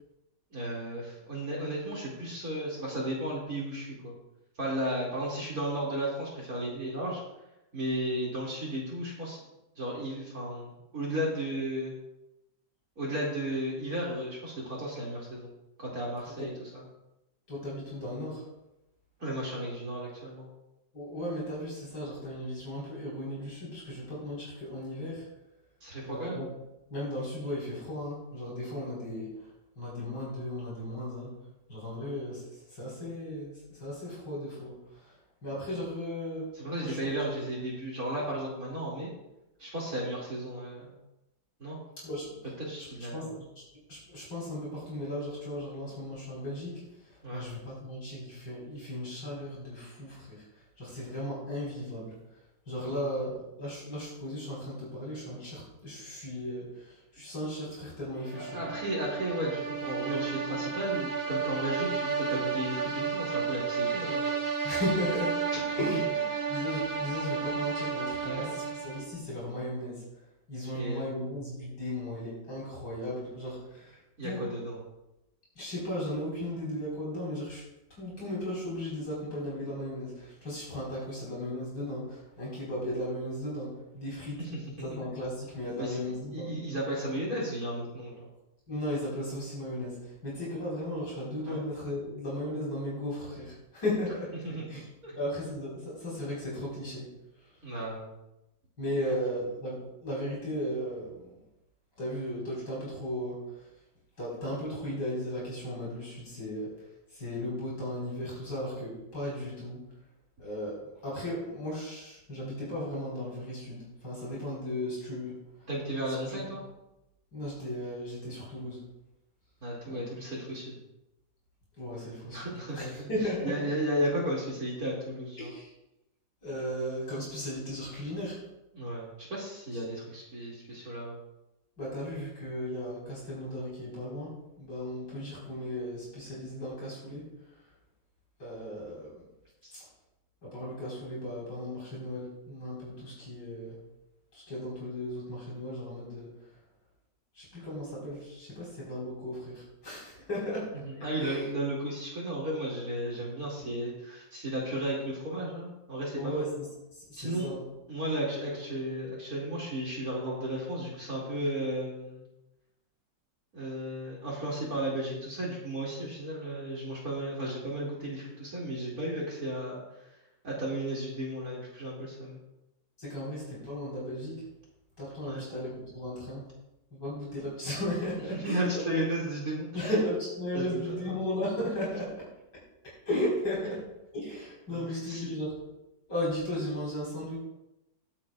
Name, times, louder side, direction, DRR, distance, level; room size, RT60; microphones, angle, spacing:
voice 1, 0.5-4.1 4.6-7.2 7.7-9.4 9.8-11.9 13.0-15.5 15.8-16.8 19.2-20.5 25.8-26.4 36.5-39.1 39.6-40.9 41.6-41.8 42.6-43.3 47.2-47.4 58.3-64.2 65.5-65.6 65.9-66.0 68.2-68.5 70.7-71.1 74.2-74.8 84.4-84.6 85.8-86.0 86.3-88.3 91.5-91.6 94.4-95.2 97.6-98.1 115.7-116.6 119.6-120.8 122.3-123.1 123.4-125.5 128.7-131.2 150.8-156.5 157.1-157.5 157.9-162.2 163.5-170.1 170.4-172.4 175.2-175.4 178.3-179.9 180.5-180.8 181.1-181.2 184.7-185.3, right 1 dB, 50° right, -5 dB, 3.0 m, -34 dB
voice 2, 17.5-18.5 20.9-25.3 26.0-26.5 26.9-29.5 29.8-31.4 31.7-35.2 35.4-37.0 42.0-42.4 43.1-43.6 43.9-50.4 50.8-52.1 52.7-58.6 64.6-70.0 70.5-74.5 75.6-77.6 77.9-84.5 84.8-86.5 88.7-94.3 94.7-94.8 95.2-97.1 97.4-97.6 98.8-101.4 102.0-103.7 104.2-106.9 107.1-109.8 110.4-115.4 116.1-116.4 117.3-118.8 119.9-120.0 121.8-123.5 125.4-125.7 126.4-128.4 131.8-137.3 138.4-139.2 139.7-139.8 140.4-143.8 144.3-146.3 147.3-150.7 151.2-151.5 156.1-156.7 156.9-157.6 173.0-174.4 175.0-176.4 176.9-179.0 179.7-182.3 182.8-185.6 186.1-187.4, left 1 dB, 70° left, -6 dB, 5.2 m, -36 dB
sound 1, 58.3-69.2, right 6 dB, 10° right, 1.2 m, -32 dB
19.5 x 8.4 x 2.5 m, 0.92 s
omnidirectional pair, 2.0 m